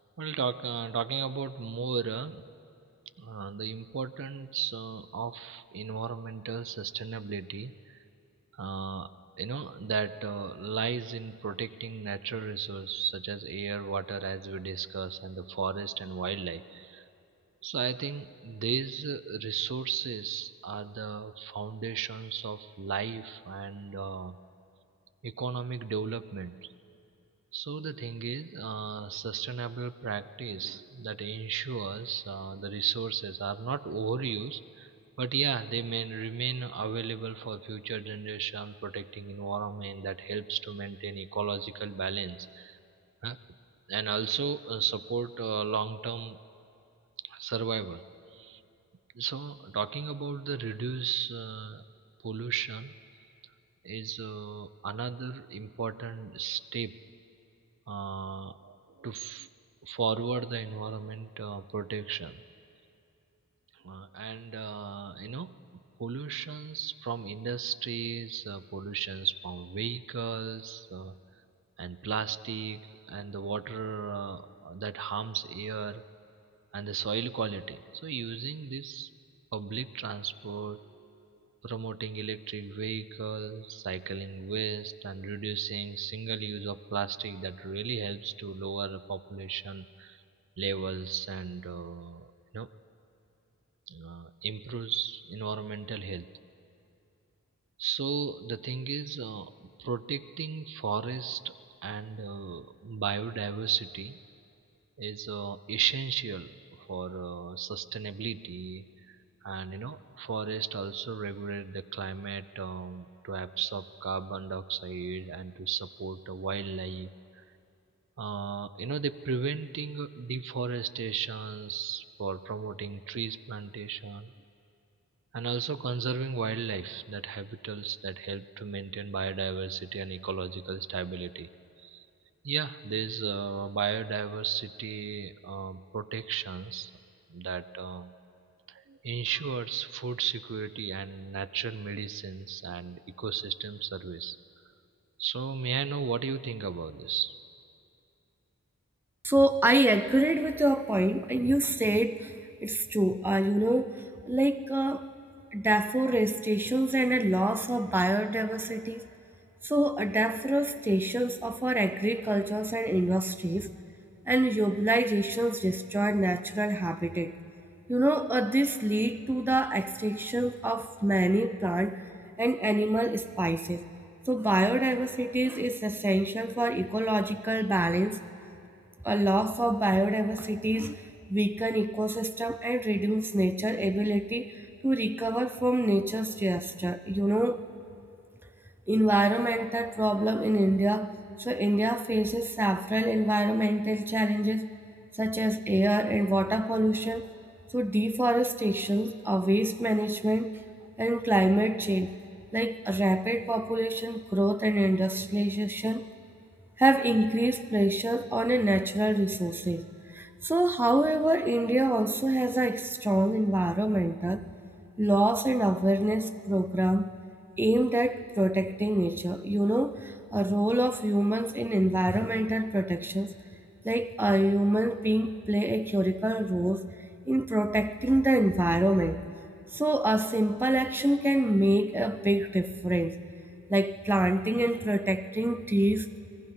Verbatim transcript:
Well, talk, uh, talking about more uh, uh, the importance uh, of environmental sustainability, uh, you know, that uh, lies in protecting natural resources such as air, water, as we discussed, and the forest and wildlife. So I think these uh, resources are the foundations of life and uh, economic development. So the thing is, uh, sustainable practice that ensures uh, the resources are not overused, but yeah, they may remain available for future generation, protecting environment that helps to maintain ecological balance, huh, and also uh, support uh, long-term survival. So talking about the reduce uh, pollution is uh, another important step uh, to f- forward the environment uh, protection. Uh, and uh, you know, pollutions from industries, uh, pollutions from vehicles, uh, and plastic, and the water uh, that harms air and the soil quality. So using this public transport, promoting electric vehicles, cycling waste, and reducing single use of plastic, that really helps to lower the population levels and uh, you know, uh, improves environmental health. So the thing is, uh, protecting forest and uh, biodiversity is uh, essential for uh, sustainability. And you know, forest also regulate the climate um, to absorb carbon dioxide and to support the wildlife. Uh, you know, they preventing deforestations for promoting trees plantation, and also conserving wildlife that habitats that help to maintain biodiversity and ecological stability. Yeah, there's uh, biodiversity uh, protections that uh, ensures food security and natural medicines and ecosystem service. So may I know what you think about this? So I agreed with your point, and you said it's true. Uh, you know, like uh, deforestations and a loss of biodiversity. So uh, deforestations of our agricultures and industries and urbanizations destroy natural habitat. You know, uh, this lead to the extinction of many plant and animal species. So biodiversity is essential for ecological balance. A loss of biodiversity weaken ecosystem and reduce nature ability to recover from nature's disaster. You know, environmental problem in India. So India faces several environmental challenges such as air and water pollution, so deforestation, uh, waste management, and climate change. Like rapid population growth and industrialization have increased pressure on a natural resources. So, however, India also has a strong environmental laws and awareness program aimed at protecting nature. You know, a role of humans in environmental protections, like a human being play a critical role in protecting the environment. So, a simple action can make a big difference, like planting and protecting trees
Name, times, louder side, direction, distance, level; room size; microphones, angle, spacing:
voice 1, 0.2-2.5 3.2-8.0 8.5-9.1 9.4-17.0 17.6-24.4 25.2-26.7 27.5-34.9 35.2-42.8 43.2-43.4 43.9-46.4 47.2-48.0 48.3-48.6 49.1-51.8 52.2-52.9 53.8-57.0 57.9-59.5 59.8-62.4 63.8-71.2 71.8-76.0 76.7-79.1 79.5-81.3 81.6-90.2 90.6-92.3 92.5-92.7 93.9-96.3 97.8-99.5 99.8-101.5 101.8-104.2 105.0-109.2 109.4-117.2 118.2-124.3 125.3-131.5 131.8-132.1 132.4-136.9 137.3-138.1 138.7-144.4 145.2-147.3, right 6 dB, 60° right, 0.5 m, -35 dB
voice 2, 149.2-152.3 152.6-155.0 155.5-159.0 159.6-163.7 164.3-167.3 167.9-172.0 172.4-173.9 174.3-178.2 179.0-181.0 181.3-184.5 184.8-187.6 188.9-191.1 191.4-194.7 195.1-197.3 197.7-200.5 201.0-202.1 202.5-206.0 206.8-209.9 210.1-214.5 215.0-217.1 217.6-223.3 223.8-226.9 227.3-229.2 229.7-233.2 233.7-236.1, right 1 dB, 10° right, 0.5 m, -26 dB
30.0 x 20.0 x 5.5 m
head